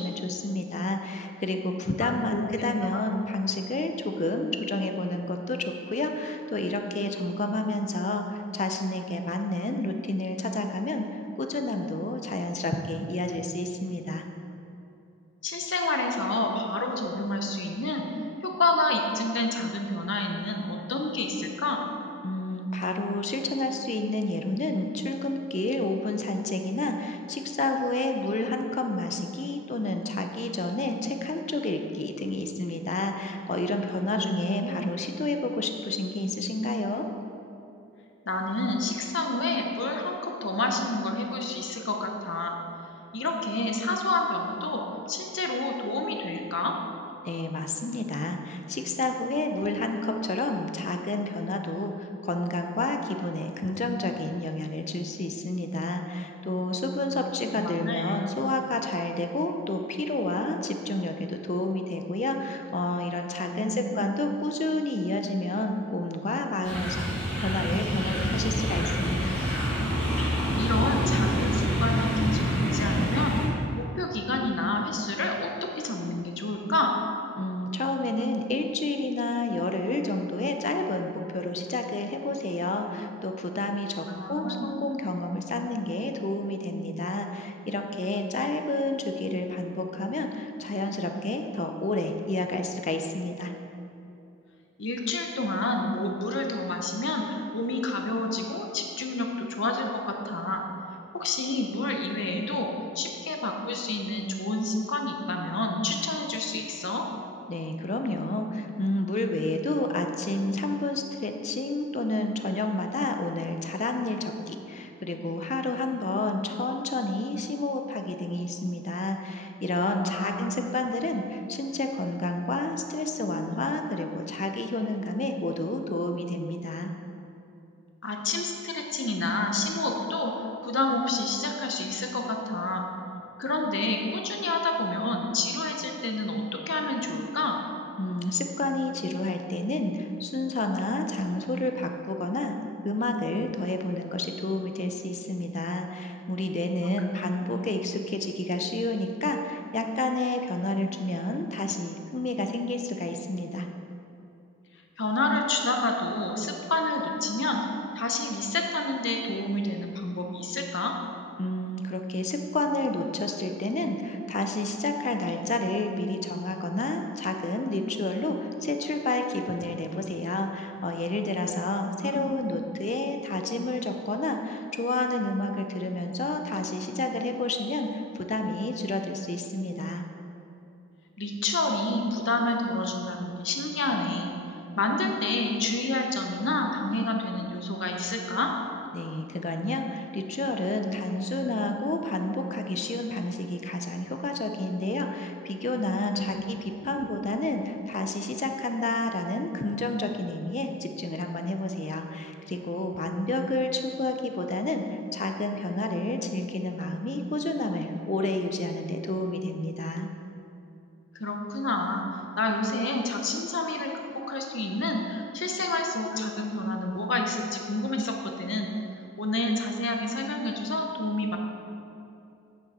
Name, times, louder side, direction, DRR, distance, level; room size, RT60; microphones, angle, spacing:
voice 1, 0.0-14.3 22.2-37.1 47.2-67.1 67.3-69.4 77.4-93.5 107.5-126.9 138.0-142.6 142.8-153.7 161.4-180.0 188.9-196.6 196.8-210.1, left 2 dB, 35° left, 6 dB, 0.5 m, -30 dB
voice 2, 2.0-3.1 15.4-18.0 18.4-21.8 34.2-34.8 38.3-42.6 43.1-46.7 57.1-57.3 57.6-58.2 63.6-64.1 70.6-73.4 73.7-76.9 84.1-84.7 94.8-100.7 101.1-102.7 102.9-107.0 120.0-120.7 128.0-130.3 130.6-132.9 133.4-137.6 146.8-146.9 155.0-157.6 157.9-160.9 172.1-172.4 181.2-184.3 184.8-188.5 196.1-196.2 196.8-197.1 211.2-212.1 212.4-213.9 214.3-218.7 219.2-221.4, left 2 dB, 60° left, 3 dB, 0.8 m, -29 dB
sound 1, 66.6-73.5, equal, 5° left, 1.9 m, -27 dB
8.4 x 6.8 x 4.2 m, 2.8 s
head